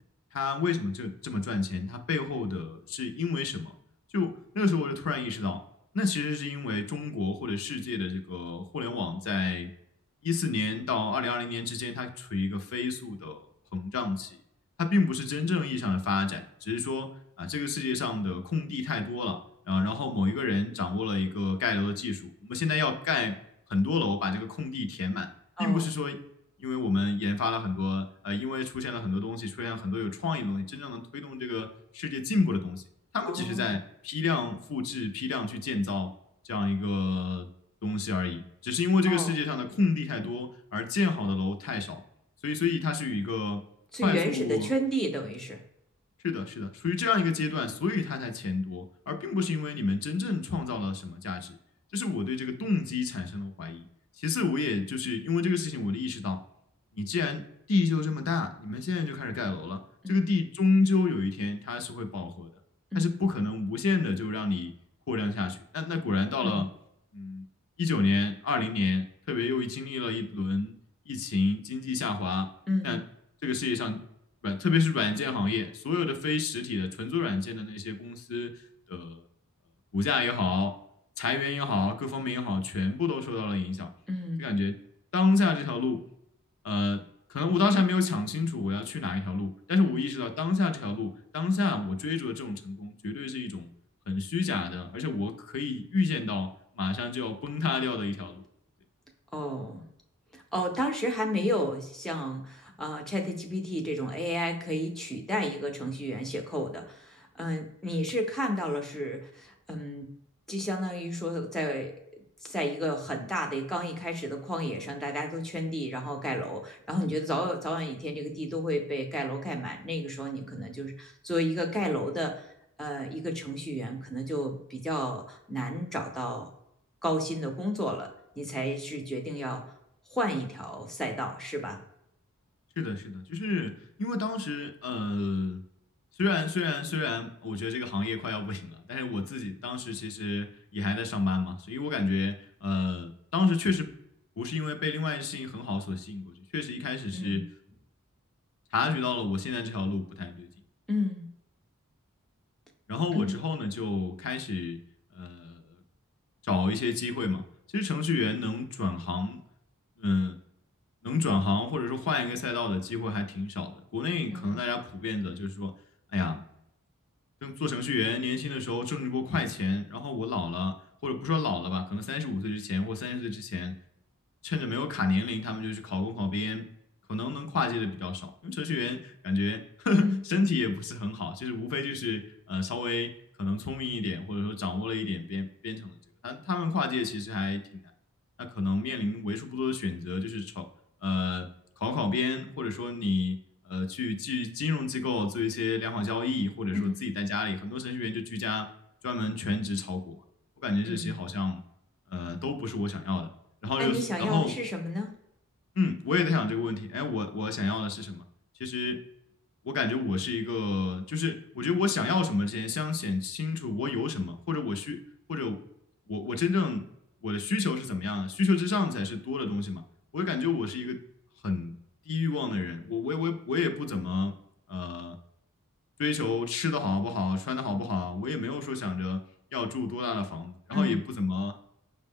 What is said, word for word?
它为什么这这么赚钱？它背后的是因为什么？就那个时候我就突然意识到，那其实是因为中国或者世界的这个互联网在一四年到二零二零年之间，它处于一个飞速的膨胀期，它并不是真正意义上的发展，只是说啊，这个世界上的空地太多了啊，然后某一个人掌握了一个盖楼的技术，我们现在要盖很多楼，把这个空地填满，并不是说因为我们研发了很多呃，因为出现了很多东西，出现了很多有创意的东西，真正能推动这个世界进步的东西，他们只是在批量复制、批量去建造这样一个东西而已，只是因为这个世界上的空地太多，而建好的楼太少，所以所以它是有一个最原始的圈地，等于是是的，是的，属于这样一个阶段，所以它才钱多，而并不是因为你们真正创造了什么价值，这是我对这个动机产生了怀疑。其次，我也就是因为这个事情，我就意识到，你既然地就这么大，你们现在就开始盖楼了，这个地终究有一天它是会饱和的，它是不可能无限的就让你扩张下去。那那果然到了嗯一九年、二零年，特别又经历了一轮疫情、经济下滑，那这个世界上软，特别是软件行业，所有的非实体的纯做软件的那些公司的股价也好，裁员也好，各方面也好，全部都受到了影响。嗯，就感觉当下这条路，呃，可能我当时还没有想清楚我要去哪一条路，但是我意识到当下这条路，当下我追逐的这种成功，绝对是一种很虚假的，而且我可以预见到马上就要崩塌掉的一条路。哦，哦，当时还没有像呃 ChatGPT 这种 A I 可以取代一个程序员写 code 的，嗯、呃，你是看到了是，嗯，就相当于说在在一个很大的刚一开始的旷野上，大家都圈地，然后盖楼，然后你觉得早早晚一天这个地都会被盖楼盖满，那个时候你可能就是作为一个盖楼的呃一个程序员，可能就比较难找到高薪的工作了，你才是决定要换一条赛道，是吧？是的，是的，就是因为当时呃，虽然虽然虽然我觉得这个行业快要不行了，但是我自己当时其实也还在上班嘛，所以我感觉呃，当时确实不是因为被另外一件事情很好所吸引过去，确实一开始是察觉到了我现在这条路不太对劲，嗯，然后我之后呢就开始呃找一些机会嘛，其实程序员能转行，嗯。能转行或者说换一个赛道的机会还挺少的。国内可能大家普遍的就是说，哎呀，做程序员年轻的时候挣一波快钱，然后我老了，或者不说老了吧，可能三十五岁之前或三十岁之前，趁着没有卡年龄，他们就去考公考编，可能能跨界的比较少。因为程序员感觉呵呵身体也不是很好，就是无非就是呃稍微可能聪明一点，或者说掌握了一点编编程的这个，他他们跨界其实还挺难。那可能面临为数不多的选择，就是炒。呃，考考编，或者说你呃去去金融机构做一些量化交易，或者说自己在家里，很多程序员就居家专门全职炒股。我感觉这些好像呃都不是我想要的。然后就，你想要的是什么呢？嗯，我也在想这个问题。哎，我我想要的是什么？其实我感觉我是一个，就是我觉得我想要什么之前，先想清楚我有什么，或者我需，或者我我真正我的需求是怎么样的？需求之上才是多的东西嘛。我感觉我是一个很低欲望的人，我我我我也不怎么呃追求吃的好不好，穿的好不好，我也没有说想着要住多大的房子，然后也不怎么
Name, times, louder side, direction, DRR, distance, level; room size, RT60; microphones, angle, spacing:
voice 1, 0.3-3.7 4.1-5.6 5.9-9.7 10.2-13.5 13.7-14.4 14.8-17.1 17.4-19.4 19.7-23.3 23.7-25.3 25.6-26.2 26.6-31.7 31.9-32.8 33.1-36.1 36.4-37.5 37.8-42.0 42.4-43.6 44.0-44.7 46.2-51.6 51.9-53.9 54.2-56.4 56.9-59.8 60.1-62.5 62.9-64.7 65.1-66.7 67.1-67.4 67.8-70.7 71.1-72.5 72.8-73.0 73.4-74.0 74.4-78.5 78.9-79.2 79.9-80.7 81.2-83.9 84.4-84.8 85.1-86.0 86.6-87.0 87.3-93.7 94.1-96.5 96.7-98.4 132.8-133.7 134.0-135.6 136.2-142.3 142.6-143.9 144.4-147.4 148.7-150.5 152.9-154.8 155.1-155.8 156.4-157.4 157.7-159.4 160.0-160.4 161.0-165.7 166.1-166.4 167.4-170.8 171.0-173.7 174.4-176.7 177.1-183.1 183.4-186.0 186.2-187.8 188.5-190.7 191.0-191.5 191.8-193.4 193.7-198.7 199.0-200.2 200.6-201.6 202.1-203.3 203.6-204.5 205.8-208.2 208.6-209.0 209.6-215.0 215.3-215.6 216.1-216.8 217.2-219.8 220.1-221.0 221.4-221.7 222.1-224.3 224.7-225.2 226.0-229.2 229.5-231.5, left 4 dB, 65° left, 7 dB, 0.4 m, -30 dB
voice 2, 25.6-25.9 33.3-33.7 39.1-39.4 43.9-45.6 60.0-60.2 62.9-63.2 66.4-66.6 72.7-72.9 84.1-84.5 89.8-89.9 99.3-99.8 100.3-110.1 110.5-111.9 112.4-122.5 122.8-126.5 127.0-129.6 130.1-131.8 147.1-147.4 150.9-151.3 153.1-153.3 164.3-164.6 180.0-180.2 196.7-197.0 200.9-201.2 203.8-205.1 230.7-231.0, left 1 dB, ahead, 2 dB, 0.5 m, -32 dB
5.7 x 2.1 x 3.5 m, 0.75 s
head